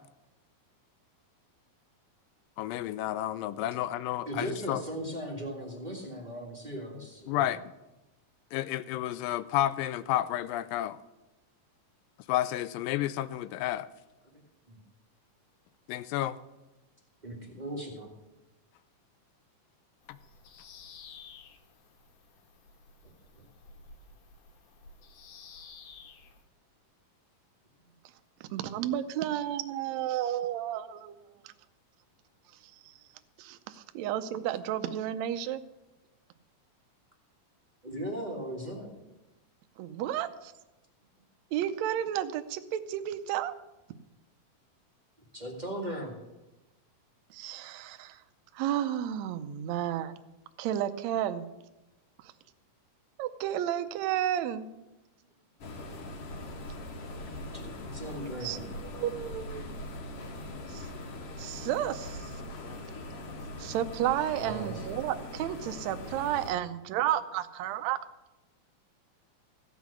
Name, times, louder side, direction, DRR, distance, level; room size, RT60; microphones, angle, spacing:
voice 1, 2.6-4.8 7.3-7.6 8.5-11.0 12.3-13.9 15.9-16.4 20.1-20.2, left 13 dB, 90° left, 15 dB, 2.3 m, -31 dB
voice 2, 4.2-7.5 14.7-14.8 17.2-18.1 23.0-23.4 37.8-39.0 45.3-46.2 55.2-55.3 57.3-58.7 64.4-64.9, right 1 dB, 20° right, -1 dB, 1.1 m, -38 dB
Bird vocalization bird call bird song, 20.0-26.4, left 5 dB, 70° left, 2.6 m, -53 dB
voice 3, 28.4-31.2 31.4-31.5 32.6-32.9 33.4-35.6 39.8-40.5 41.5-43.5 47.3-48.2 48.5-50.1 50.6-51.4 53.2-54.7 58.4-58.6 58.8-60.3 60.7-60.9 61.4-62.3 63.6-68.0, right 11 dB, 75° right, 9 dB, 1.6 m, -32 dB
sound 1, 55.6-66.5, left 1 dB, 55° left, 2.2 m, -41 dB
15.5 x 6.2 x 8.3 m, 1.0 s
omnidirectional pair, 4.0 m